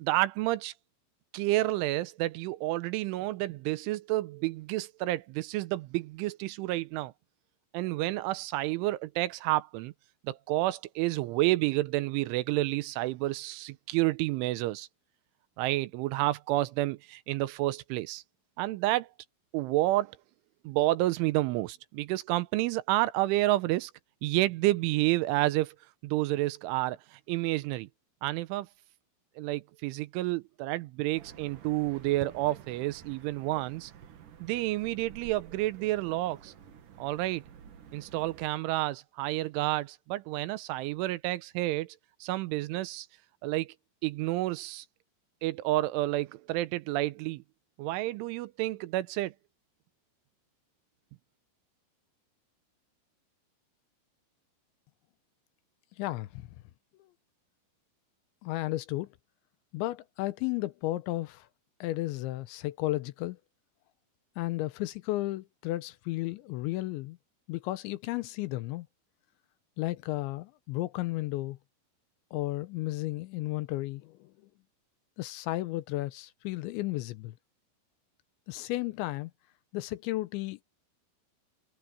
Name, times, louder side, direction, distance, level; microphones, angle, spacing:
voice 1, 0.0-0.7 1.3-7.1 7.7-9.9 10.2-14.9 15.6-18.2 18.6-19.1 19.5-20.2 20.6-23.9 24.2-25.7 26.0-27.0 27.3-27.9 28.2-28.7 29.4-33.9 34.4-36.5 37.0-37.4 37.9-41.9 42.2-43.1 43.4-43.7 44.0-44.9 45.4-47.4 47.8-49.3, right 17 dB, 85° right, 3.2 m, -30 dB
sound 1, 31.1-38.5, right 8 dB, 55° right, 2.6 m, -50 dB
voice 2, 56.0-56.5 58.4-59.1 59.7-61.5 61.8-63.4 64.4-67.2 67.5-68.9 69.8-71.6 72.3-74.3 75.2-77.4 78.5-79.3 79.7-80.6, left 17 dB, 85° left, 2.9 m, -33 dB
omnidirectional pair, 5.6 m